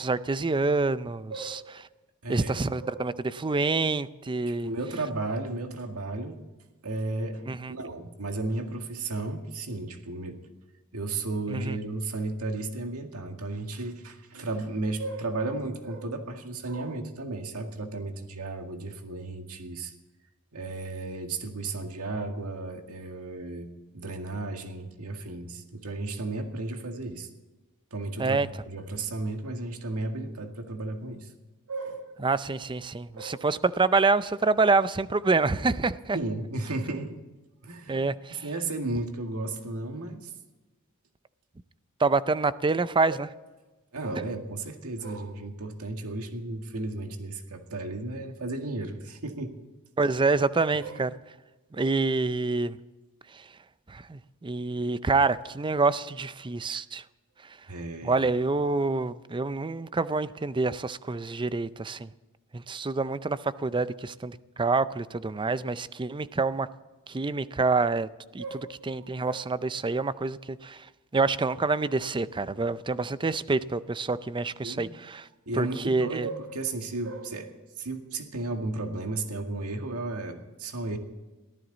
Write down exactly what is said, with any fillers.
artesianos, estação de tratamento de O efluente. meu trabalho, meu trabalho é. Uhum, Não, mas a minha profissão, sim, tipo, me- eu sou uhum, engenheiro sanitarista e ambiental, então a gente tra mexe- trabalha muito com toda a parte do saneamento também, sabe? Tratamento de água, de efluentes, é, distribuição de água, é, drenagem e afins. Então a gente também aprende a fazer isso. Atualmente eu é, trabalho então. de processamento, mas a gente também é habilitado para trabalhar com isso. Ah, sim, sim, sim. Se fosse para trabalhar, você trabalhava sem problema. Sim. É, Assim, é ser muito que eu gosto, não, mas. tá batendo na telha, faz, né? Ah, é, com certeza. O importante hoje, infelizmente, nesse capitalismo é fazer dinheiro. Pois é, exatamente, cara. E, e, cara, que negócio difícil. Olha, eu, eu nunca vou entender essas coisas direito, assim. A gente estuda muito na faculdade questão de cálculo e tudo mais, mas química é uma química é tu- e tudo que tem, tem relacionado a isso aí é uma coisa que eu acho que nunca vai me descer, cara. Eu tenho bastante respeito pelo pessoal que mexe com isso aí, E é muito doido porque porque, assim, se, se, se, se tem algum problema, se tem algum erro, é, são erros.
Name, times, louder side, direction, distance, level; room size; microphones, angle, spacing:
voice 1, 0.0-1.6 2.3-4.7 7.5-7.7 11.5-11.8 28.2-28.5 32.2-36.2 37.9-38.4 42.0-43.3 50.0-51.1 51.7-52.8 53.3-53.5 53.9-57.0 58.0-62.1 62.5-66.7 67.1-68.4 68.8-70.9 71.1-75.3 75.6-76.3, right 3 dB, 20° right, 0.5 m, -27 dB
voice 2, 1.3-1.7 2.2-3.1 4.5-6.5 6.8-10.5 10.9-19.9 20.5-27.3 27.9-31.3 31.7-32.1 33.1-33.4 36.1-37.2 37.6-40.3 43.9-49.6 50.8-51.0 51.7-51.9 57.7-58.2 68.4-68.8 69.2-69.5 74.6-74.9 75.5-77.5 77.8-81.0, right 2 dB, 80° right, 2.0 m, -34 dB
22.5 x 14.0 x 4.0 m
head